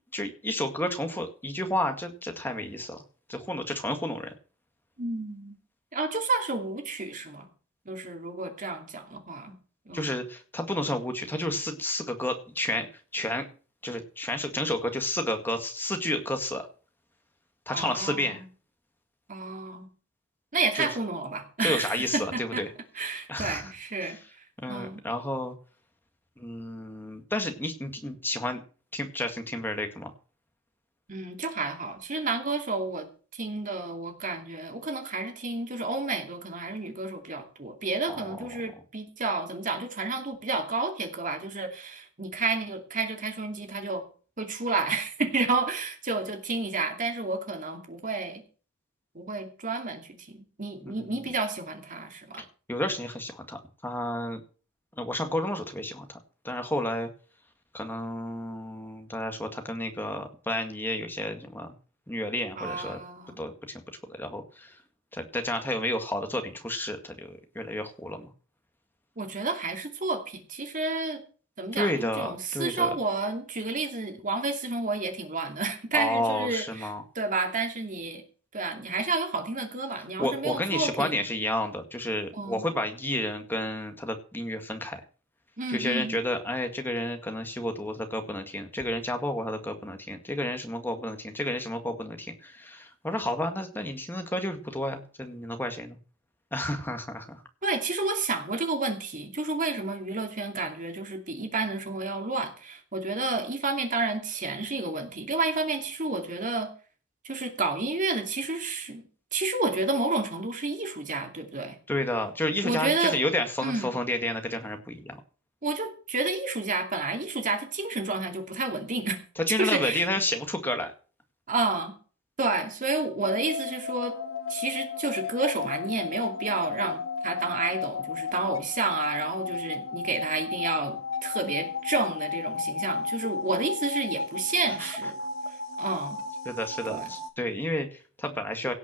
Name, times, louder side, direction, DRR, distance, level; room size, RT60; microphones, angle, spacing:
voice 1, 0.1-3.0 3.3-4.3 9.9-12.9 13.1-13.5 13.8-16.7 17.7-18.4 20.7-20.9 21.6-22.7 23.3-23.7 24.6-25.6 26.4-28.6 28.9-30.1 38.1-38.4 50.8-51.0 52.7-54.4 55.0-56.2 56.4-57.1 57.7-61.7 62.1-63.0 63.4-63.8 64.1-64.8 65.1-68.3 71.7-72.9 75.9-77.0 80.2-85.0 85.7-96.0 96.5-97.4 111.9-115.2 119.5-120.9 134.8-134.9 136.5-138.7, left 1 dB, 10° left, 6 dB, 1.9 m, -31 dB
voice 2, 5.0-5.6 5.9-7.5 7.9-9.6 9.9-10.1 17.7-18.5 19.3-19.9 20.5-22.6 22.9-24.2 24.7-25.0 31.1-44.0 44.4-48.4 49.1-52.4 62.6-63.4 69.2-71.2 71.6-78.2 78.5-81.3 82.3-82.7 85.6-86.2 97.6-106.7 107.2-111.8 112.6-113.2 113.6-114.0 115.6-119.2 119.6-120.0 121.5-122.0 122.4-124.2 124.5-135.2 135.8-136.2 136.8-137.1, right 3 dB, 40° right, 5 dB, 2.6 m, -30 dB
sound 1, 123.2-137.3, left 4 dB, 80° left, 2.1 m, -33 dB
17.0 x 6.0 x 7.6 m, 0.39 s
head